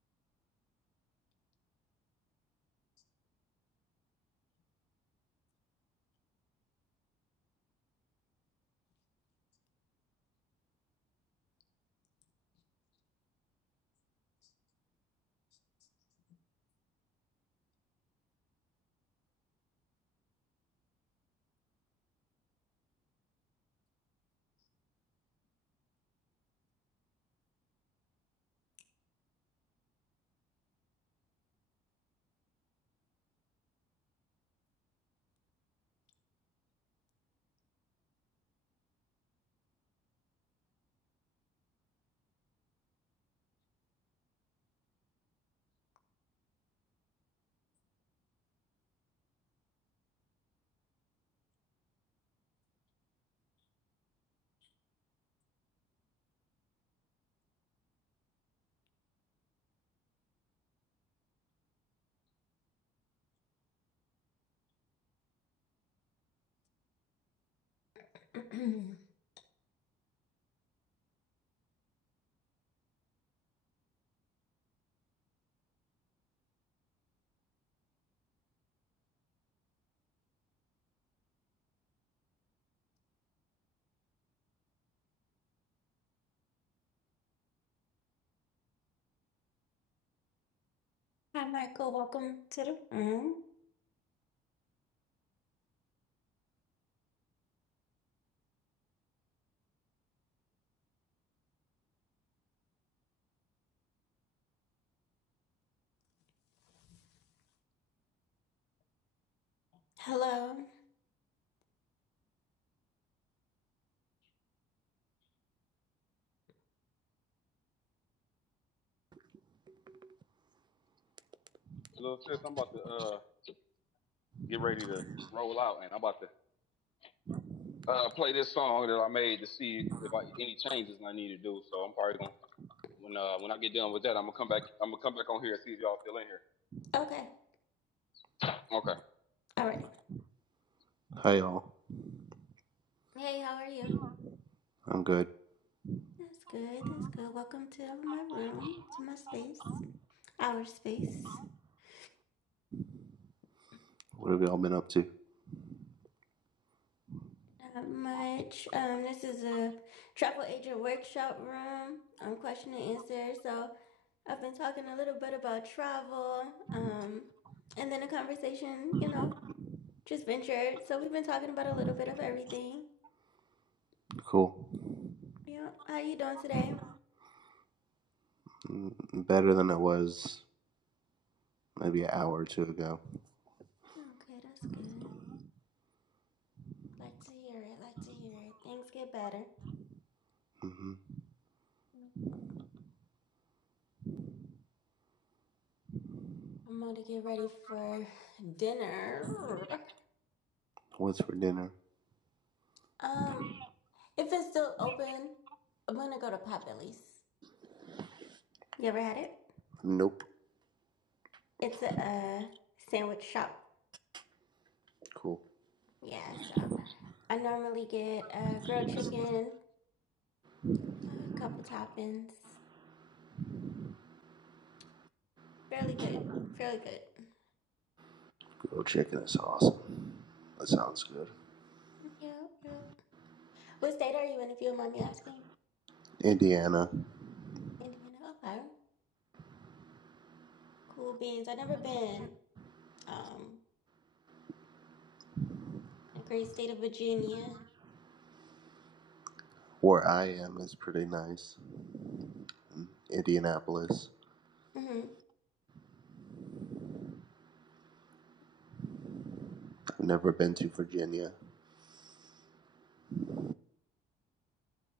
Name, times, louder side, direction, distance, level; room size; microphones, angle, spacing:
voice 1, 68.3-69.0 91.3-93.4 110.0-110.7 136.9-137.3 139.6-139.9 143.1-143.9 146.2-149.5 150.4-151.0 151.8-152.1 157.6-163.8 164.3-167.2 167.8-169.3 170.1-172.8 175.5-176.8 183.9-185.1 187.0-189.5 191.9-192.1 196.7-199.9 203.0-203.4 204.0-205.3 205.9-207.0 208.8-209.3 211.6-212.5 212.9-213.5 216.0-216.7 217.3-219.5 221.1-222.3 225.7-226.2 226.6-227.0 232.0-232.8 233.6-235.4 237.8-238.7 240.9-242.3 243.1-243.6 246.1-247.6 254.7-255.1, left 10 dB, 80° left, 1.0 m, -38 dB
voice 2, 119.7-120.0 121.7-121.8 122.2-122.4 123.0-123.1 124.4-125.3 127.3-127.9 129.8-130.2 131.8-131.9 132.6-132.7 136.7-136.9 140.1-140.2 141.1-141.6 141.9-142.4 143.8-144.4 144.8-145.3 145.8-146.1 146.5-146.6 146.8-147.2 148.1-149.0 149.3-149.4 149.6-149.9 151.0-151.6 152.7-153.1 154.1-155.1 155.5-155.9 157.1-157.3 158.1-158.3 166.7-166.9 168.9-169.9 171.7-172.0 174.1-175.4 176.5-176.9 177.2-177.5 178.6-180.4 181.8-183.2 183.8-184.0 184.6-185.5 186.7-187.2 188.0-188.3 189.6-190.0 190.6-191.2 192.2-192.7 194.0-194.5 195.9-196.7 199.2-199.7 200.9-201.7 203.1-203.7 204.8-204.9 207.4-208.4 209.8-210.1 211.9-212.0 214.1-214.2 215.1-215.4 216.3-217.1 218.4-219.3 220.5-221.6 222.5-225.0 225.4-226.7 228.0-232.3 232.7-233.8 235.0-235.1 235.9-238.1 239.3-241.1 241.6-242.0 242.6-243.3 244.3-246.3 247.2-247.5 247.8-254.1 256.1-257.5 258.7-261.5 261.8-262.4 263.1-263.5, right 6 dB, 25° right, 0.4 m, -36 dB
voice 3, 122.0-123.5 124.5-125.0 125.3-126.3 127.9-132.3 133.0-136.4 138.4-138.9, left 8 dB, 35° left, 0.4 m, -35 dB
14.0 x 7.7 x 2.7 m
cardioid pair, 110°, 17 cm